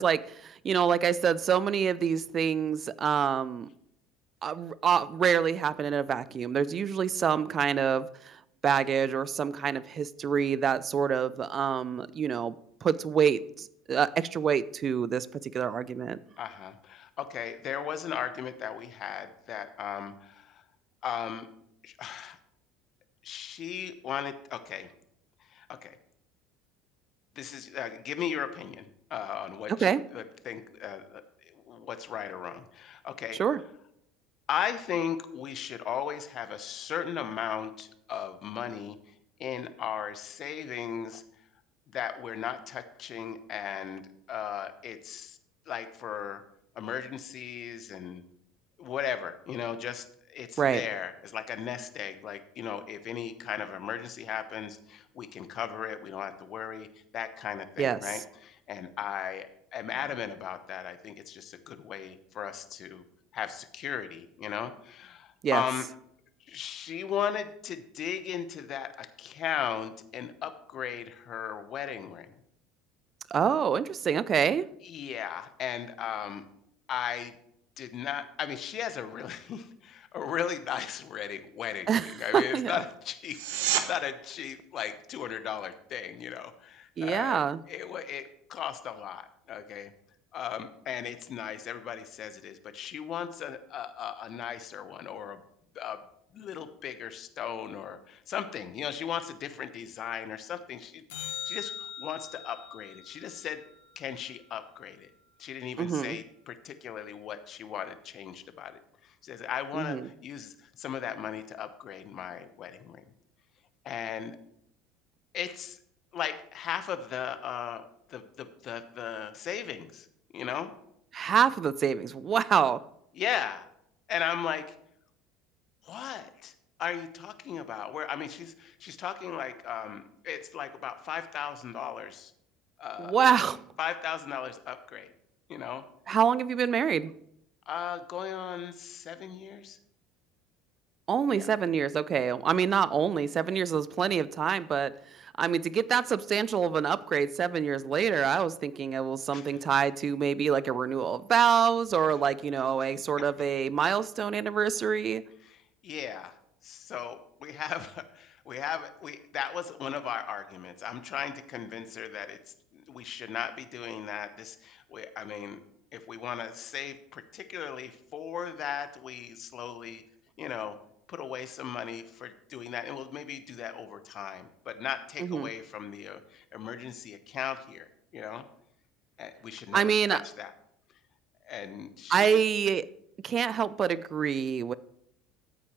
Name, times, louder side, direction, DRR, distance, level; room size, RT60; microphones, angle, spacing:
voice 1, 0.0-3.7 4.4-8.4 8.6-12.5 12.8-16.2 29.8-30.0 33.4-33.6 50.6-50.8 57.8-58.0 65.4-65.6 73.3-74.7 81.9-82.1 82.3-82.8 87.0-87.6 105.8-106.2 109.7-110.1 121.1-122.8 133.0-133.6 136.1-137.1 141.1-144.9 145.2-155.2 175.2-175.5 179.7-180.2 182.1-182.8 183.2-184.7, right 7 dB, 40° right, 19 dB, 0.5 m, -26 dB
voice 2, 16.4-20.6 21.0-21.5 21.8-22.4 23.2-24.9 25.5-26.0 27.4-33.4 34.5-39.0 39.4-41.2 41.9-44.0 44.3-45.4 45.7-46.4 46.7-48.2 48.8-56.9 57.1-63.0 63.3-65.9 66.5-72.4 74.8-76.4 76.9-77.3 77.8-89.9 90.3-95.4 95.7-96.0 96.3-103.6 104.0-105.1 105.4-113.0 113.8-114.4 115.3-115.8 116.1-120.1 120.3-120.7 123.1-123.7 124.1-124.7 125.8-126.5 126.8-132.3 132.8-133.2 133.8-135.1 135.5-135.8 137.7-139.8 141.3-141.5 149.3-149.6 152.0-152.1 152.8-152.9 155.4-156.4 156.6-162.4 162.7-165.6 165.9-170.0 170.4-170.8 171.1-178.4 179.2-180.5 181.4-182.4, left 9 dB, 50° left, 11 dB, 1.0 m, -37 dB
sound 1, 83.3-83.9 95.2-95.3, right 10 dB, 75° right, 1.0 m, -28 dB
sound 2, 101.1-105.6 112.1-112.2, left 10 dB, 75° left, 1.5 m, -43 dB
14.0 x 8.5 x 3.1 m, 0.72 s
hypercardioid pair, 70°, 0 cm